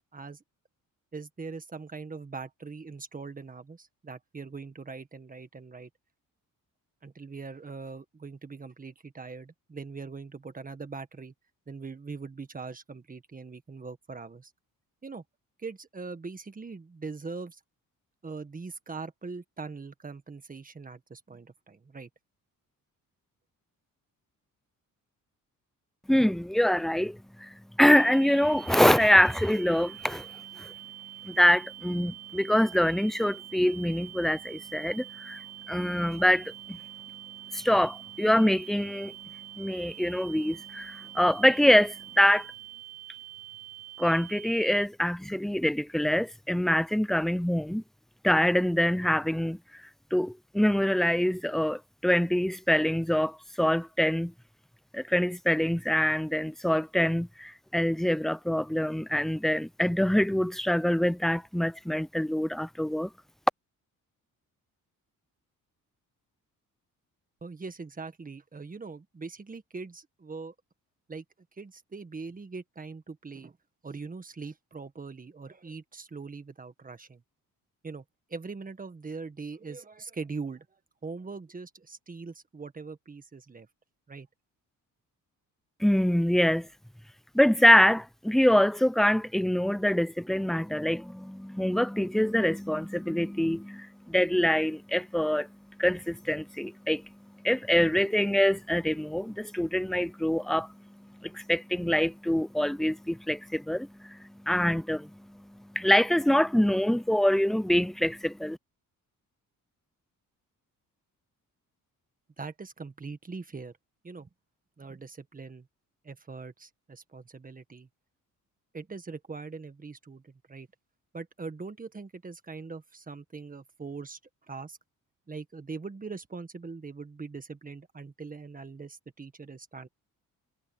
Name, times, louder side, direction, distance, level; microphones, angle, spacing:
voice 1, 0.1-0.4 1.1-5.9 7.0-11.3 11.7-14.5 15.0-15.2 15.6-17.6 18.2-22.1 67.4-70.5 71.1-71.2 71.6-73.6 73.8-77.2 77.8-78.0 78.3-80.6 81.0-83.7 84.1-84.3 112.4-113.7 114.0-114.3 114.8-115.7 116.0-117.9 118.7-120.7 121.1-124.2 124.5-124.8 125.3-129.9, right 4 dB, 25° right, 1.6 m, -41 dB
voice 2, 26.1-30.7 31.2-36.8 37.5-39.1 39.6-42.5 44.0-47.8 48.2-49.6 50.1-54.3 54.9-63.1 85.8-86.7 87.3-95.5 95.8-97.1 97.4-100.7 101.2-108.6, equal, ahead, 0.6 m, -25 dB
sound 1, 27.9-44.9, right 13 dB, 55° right, 5.7 m, -46 dB
cardioid pair, 125°, 34 cm